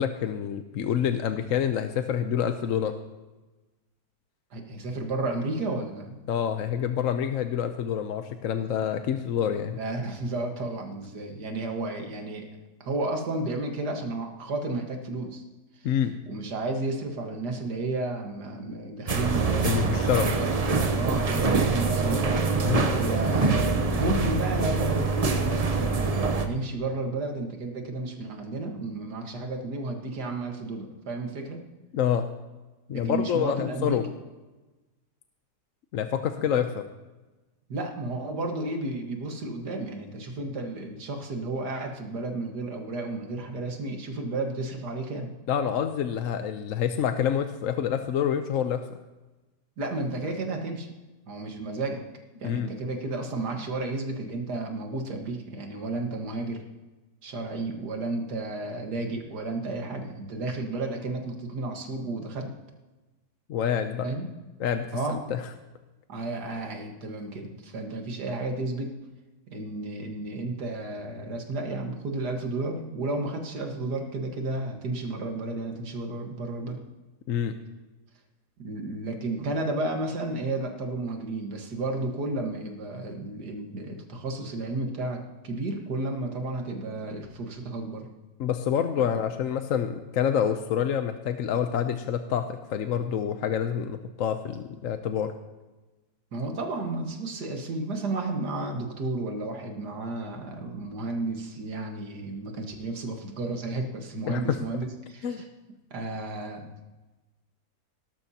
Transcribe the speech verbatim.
لكن بيقول للامريكان اللي هيسافر هيديله ألف دولار. هي- هيسافر بره امريكا ولا؟ اه هيهاجر بره امريكا هيديله ألف دولار، ما اعرفش الكلام ده اكيد في دولار يعني. لا لا طبعا، ازاي يعني؟ هو يعني هو اصلا بيعمل كده عشان خاطر محتاج فلوس، امم. ومش عايز يصرف على الناس اللي هي م- م- داخلين مهاجرين. بالشرف. اه فممكن مثلا ممكن بقى لو هنمشي بره البلد، انت كده كده مش من عندنا، ما معكش حاجه تدي، وهديك يا عم ألف دولار، فاهم الفكره؟ اه يا لكن مش برضه مواطن امريكي. هيخسروا. لا يفكر في كده هيخسر. لا ما هو برضه ايه، بي- بيبص لقدام. يعني انت شوف، انت ال- الشخص اللي هو قاعد في البلد من غير اوراق ومن غير حاجه رسمي، شوف البلد بتصرف عليه كام. لا انا قصدي اللي, ه... اللي هيسمع كلامه ويدفع- ياخد ال ألف دولار ويمشي هو اللي هيخسر. لا ما انت كده كده هتمشي، هو مش بمزاجك. يعني انت امم. كده كده اصلا معكش ورق يثبت ان انت موجود في امريكا، يعني ولا انت مهاجر شرعي، ولا انت لاجئ، ولا انت اي حاجه. انت داخل بلد اكنك نطيت من عصفور ودخلت. وقاعد بقى، فاهم؟ قاعد اه. بتستمتع. ع- ع- تمام كده. فانت مفيش اي حاجه تثبت ان ان انت رسمي. لا يا عم، خد ال ألف دولار، ولو ما خدتش ال ألف دولار كده كده هتمشي بره البلد، يعني هتمشي بره بره البلد. امم. لكن كندا بقى مثلا هي لا طب مهاجرين بس، برضو كل لما يبقى ال- ال- التخصص العلمي بتاعك كبير، كل لما طبعا هتبقى فرصتك اكبر. بس برضه يعني عشان مثلا كندا او استراليا محتاج الاول تعدل الشهاده بتاعتك، فدي برضه حاجه لازم نحطها في الاعتبار. ما هو طبعا، بس بص أصل مثلا واحد معاه دكتور، ولا واحد معاه مهندس، يعني ما كانش نفسه يبقى في تجارة زيك، بس مهندس مهندس. آه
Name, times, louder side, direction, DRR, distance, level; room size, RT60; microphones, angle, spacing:
voice 1, 0.0-2.9 6.3-9.8 15.8-16.1 19.6-20.4 22.6-22.9 31.9-32.3 32.9-34.1 35.9-36.7 45.5-48.8 52.4-52.7 63.5-64.0 64.6-64.9 65.3-65.4 77.3-77.6 88.4-95.3 104.3-104.6 105.2-105.5, left 8 dB, 60° left, 8 dB, 0.9 m, -27 dB
voice 2, 4.5-6.2 9.7-12.5 12.8-15.4 15.7-15.9 16.3-20.6 20.9-22.3 22.8-31.6 32.9-34.0 36.5-36.6 37.7-45.3 49.8-50.9 51.3-52.0 52.4-56.6 57.2-62.5 64.0-64.3 64.9-65.2 66.1-68.9 69.5-76.8 78.6-88.1 89.0-89.2 96.3-105.5 105.9-106.7, right 2 dB, 75° right, 3 dB, 2.1 m, -32 dB
sound 1, 19.1-26.5, right 4 dB, 35° right, 0.6 m, -25 dB
18.0 x 12.5 x 2.8 m, 1.1 s
omnidirectional pair, 1.8 m